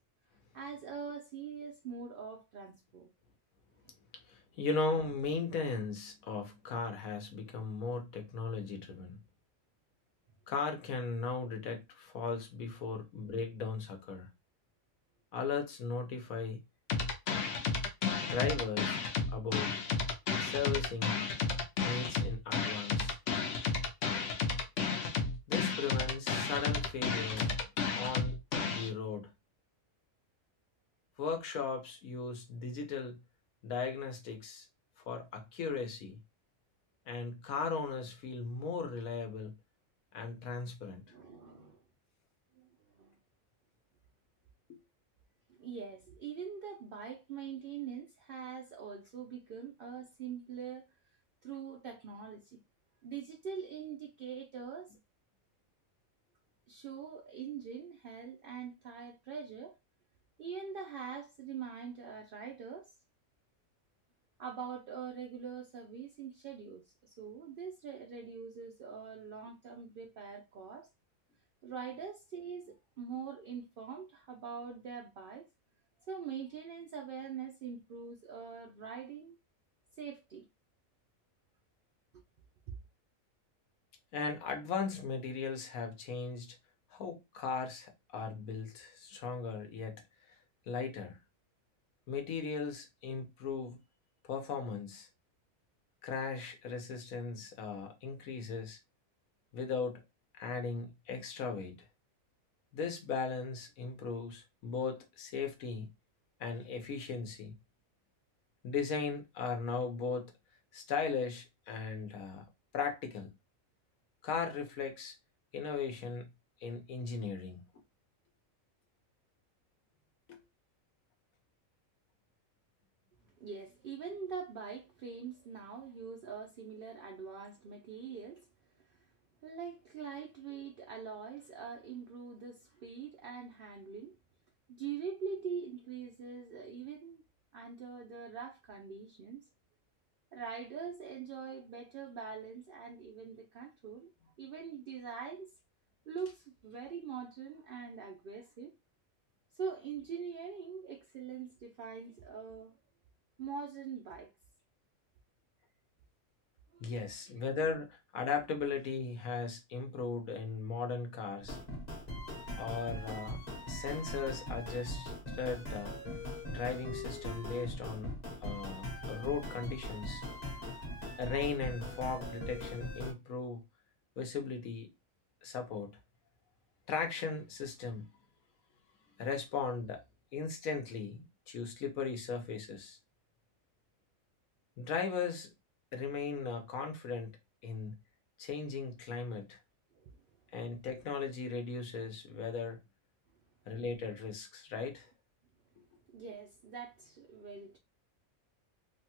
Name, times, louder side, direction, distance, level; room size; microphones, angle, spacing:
voice 1, 0.5-3.1 12.6-12.7 41.1-41.8 42.6-42.7 42.9-43.2 45.5-50.9 51.4-52.6 53.0-54.9 56.7-59.8 60.4-62.9 64.4-70.9 71.6-75.5 76.1-79.4 80.0-80.5 82.1-82.2 82.7-82.8 123.4-128.5 128.8-129.0 129.4-134.2 134.7-137.2 137.5-139.4 140.3-144.1 144.4-145.5 146.1-148.7 149.5-152.8 153.4-154.3 156.7-156.9 157.4-157.5 190.0-190.2 196.1-197.8, right 6 dB, 70° right, 0.5 m, -43 dB
voice 2, 4.3-9.2 10.5-14.3 15.3-16.6 18.2-19.0 19.3-19.8 20.3-21.2 21.8-23.2 25.5-27.6 27.9-28.4 28.7-29.3 31.2-33.2 33.6-34.6 35.1-36.2 37.1-39.5 40.1-41.0 44.7-44.8 84.1-86.6 86.9-90.0 90.7-91.2 92.1-93.8 94.2-95.1 96.0-98.8 99.5-100.0 100.4-101.8 102.7-105.9 106.4-107.5 108.6-110.3 110.7-112.4 112.7-113.3 114.2-115.2 115.5-116.3 116.6-117.6 120.3-120.4 156.8-161.6 162.6-163.4 163.7-166.0 166.5-168.1 168.4-170.2 171.2-173.6 174.2-174.9 175.4-175.9 176.9-178.1 179.2-180.0 180.3-183.0 184.8-185.5 185.9-187.3 187.6-188.0 188.4-189.6 190.5-192.8 193.7-195.1, left 5 dB, 85° left, 1.2 m, -37 dB
sound 1, 16.9-28.9, left 5 dB, 65° left, 1.0 m, -32 dB
sound 2, 161.4-173.1, left 1 dB, 35° left, 0.9 m, -41 dB
3.4 x 2.2 x 2.8 m
omnidirectional pair, 1.4 m